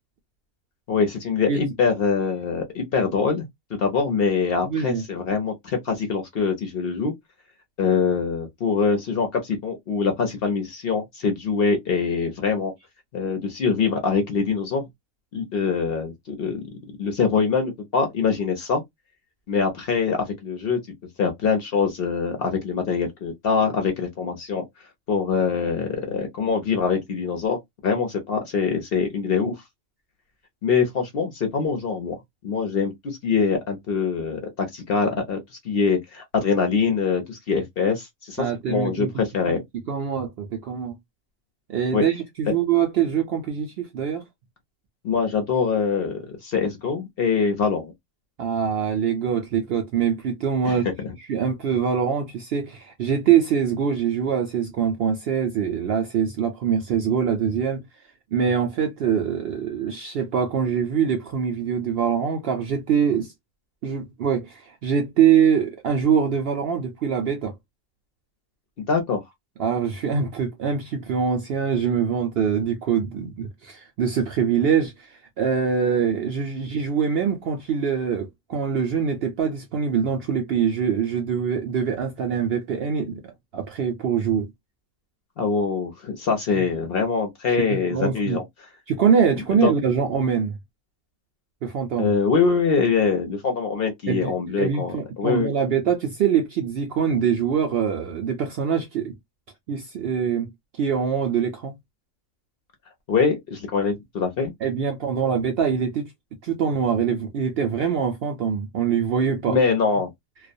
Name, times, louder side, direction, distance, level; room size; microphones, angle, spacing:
voice 1, 0.9-3.5 3.7-7.1 7.8-12.7 13.1-14.8 15.3-16.6 17.0-18.8 19.5-20.8 21.2-24.6 25.1-27.6 27.8-29.5 30.6-32.2 32.4-35.4 35.6-39.6 41.9-42.0 45.0-47.9 50.6-51.2 68.9-69.2 85.4-88.4 89.6-89.7 92.0-95.5 103.1-104.5 109.5-110.1, left 5 dB, 55° left, 0.7 m, -24 dB
voice 2, 4.6-5.0 38.4-39.1 39.9-40.9 41.7-44.2 48.4-50.9 51.3-57.8 58.3-63.3 63.8-67.5 69.6-83.2 83.5-84.5 86.5-86.6 87.7-88.4 88.9-90.5 91.6-92.1 94.1-99.1 99.7-100.5 100.8-101.7 104.6-106.1 106.4-109.5, right 7 dB, 65° right, 0.6 m, -24 dB
2.3 x 2.1 x 2.5 m
omnidirectional pair, 1.4 m